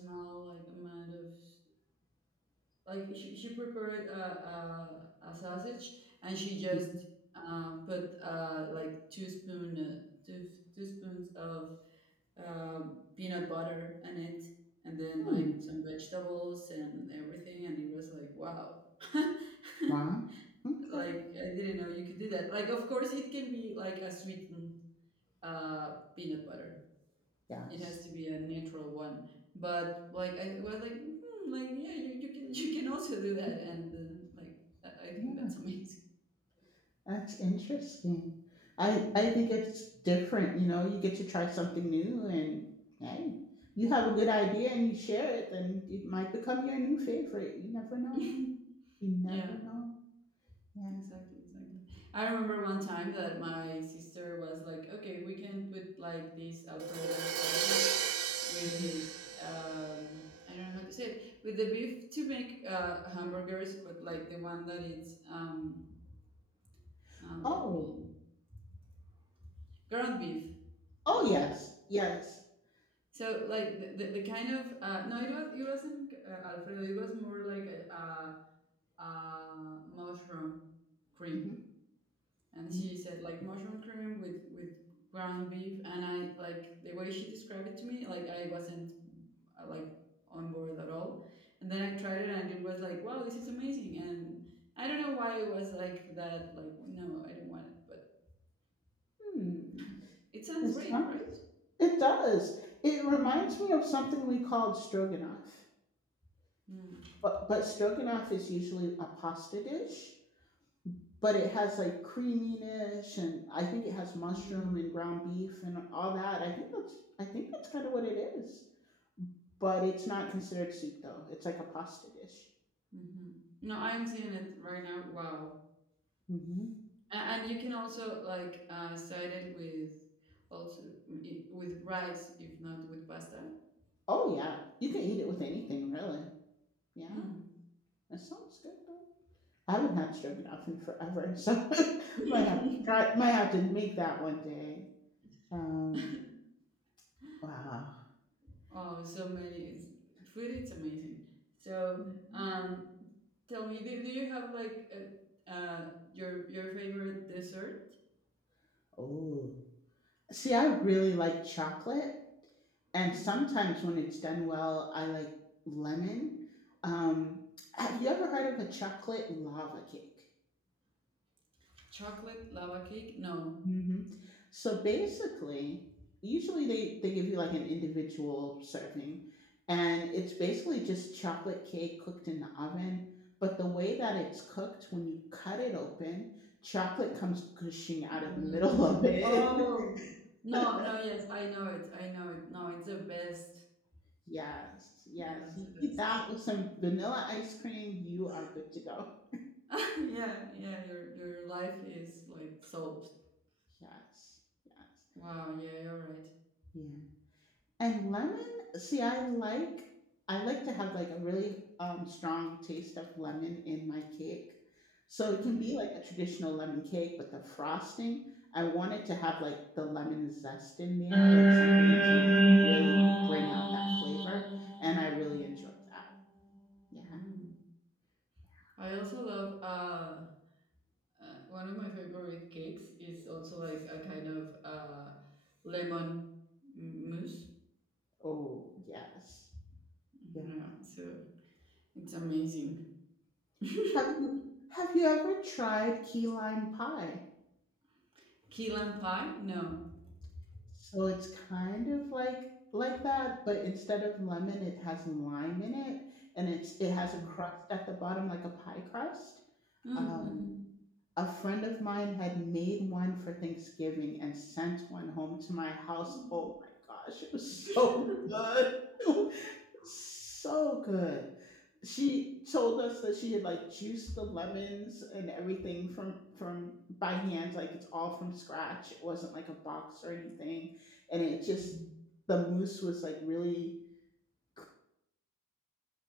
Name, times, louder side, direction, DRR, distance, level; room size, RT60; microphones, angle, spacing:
voice 1, 0.0-1.5 2.9-6.9 7.3-10.5 10.8-11.7 12.4-14.3 14.8-20.0 20.3-20.4 20.9-24.7 25.4-26.8 27.7-34.5 34.8-35.8 39.0-39.3 48.1-48.5 49.3-49.6 50.9-65.8 67.2-68.1 69.9-70.5 71.1-71.2 73.1-78.4 79.0-80.6 81.1-81.5 82.5-89.2 89.6-89.9 90.3-94.4 94.8-98.0 99.7-99.9 100.3-101.3 103.1-103.6 106.7-107.2 114.3-114.8 122.9-123.3 123.6-125.6 127.1-129.9 130.5-133.5 137.1-137.4 142.2-143.0 145.9-146.3 147.2-147.5 148.7-149.9 150.2-151.2 151.6-153.1 153.5-155.1 155.5-157.7 163.2-163.4 171.8-173.6 188.2-188.8 189.2-190.1 190.4-193.6 195.2-195.9 198.1-198.4 199.7-203.1 205.2-206.3 215.3-215.6 221.9-222.3 225.3-225.4 227.0-227.5 228.8-230.3 231.2-235.2 235.6-236.2 236.6-237.4 240.2-241.2 241.9-242.9 243.6-244.2 248.2-249.9 257.0-257.3 259.8-260.7 266.1-266.4 267.6-267.8 268.1-268.2 269.8-270.0 274.1-274.2 281.5-281.8, right 1 dB, 25° right, -2 dB, 2.5 m, -40 dB
voice 2, 15.2-15.5 19.9-20.2 20.6-21.0 27.5-28.0 35.2-35.5 37.1-42.6 43.0-43.4 43.8-48.3 49.0-49.9 50.7-51.1 58.8-58.9 67.1-67.8 71.1-72.4 81.4-81.6 82.7-82.9 99.2-100.1 100.6-101.0 101.8-105.6 107.2-110.1 110.8-111.0 111.2-118.6 119.2-119.3 119.6-122.4 126.3-126.7 134.1-136.3 137.0-137.3 138.1-139.0 139.7-142.5 142.9-144.9 145.5-146.1 147.4-148.0 152.0-152.5 159.0-159.6 160.3-162.1 162.9-165.3 165.7-166.4 166.8-167.4 167.7-170.0 173.6-175.8 176.2-183.0 183.4-186.3 186.6-189.4 190.5-190.9 194.3-199.1 199.3-199.4 203.8-204.4 206.7-207.1 207.8-209.7 210.3-214.4 215.1-218.2 218.5-222.3 222.6-226.0 226.9-227.2 238.2-239.4 240.3-240.5 243.9-244.3 244.7-247.2 250.8-252.4 252.7-259.3 260.0-260.5 261.2-266.5 266.9-268.7 269.0-269.5 269.8-276.7 277.0-281.7 282.3-283.7 284.6-284.7, left 1 dB, 20° left, 0 dB, 0.9 m, -35 dB
Crash cymbal, 56.8-60.6, right 8 dB, 75° right, 0.6 m, -35 dB
sound 1, 221.1-225.4, right 1 dB, 5° left, 1.8 m, -25 dB
14.5 x 5.3 x 4.0 m, 0.77 s
head